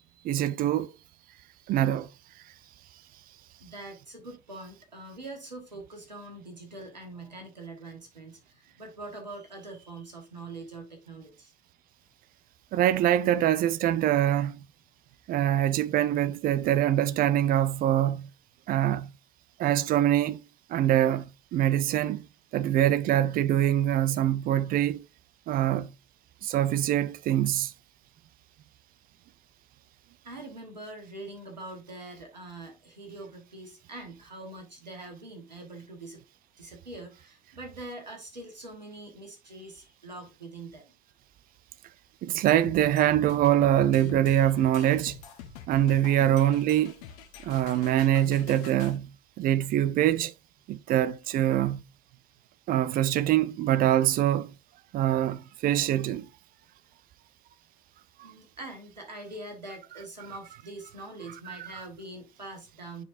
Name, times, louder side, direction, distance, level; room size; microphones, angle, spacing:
voice 1, 0.2-0.9 1.7-2.1 12.7-14.6 15.3-18.3 18.7-19.1 19.6-20.4 20.7-22.3 22.5-25.0 25.5-25.9 26.4-27.7 42.2-45.2 45.7-46.9 47.4-49.1 49.4-50.3 50.7-51.8 52.7-54.5 54.9-56.3 61.5-61.6, right 12 dB, 45° right, 0.4 m, -24 dB
voice 2, 3.6-11.5 30.2-36.2 36.6-40.9 42.3-42.5 58.2-63.0, right 2 dB, 90° right, 1.3 m, -43 dB
sound 1, 42.5-49.0, left 8 dB, 65° left, 1.0 m, -45 dB
9.5 x 3.9 x 2.5 m
figure-of-eight pair, 60°, 21 cm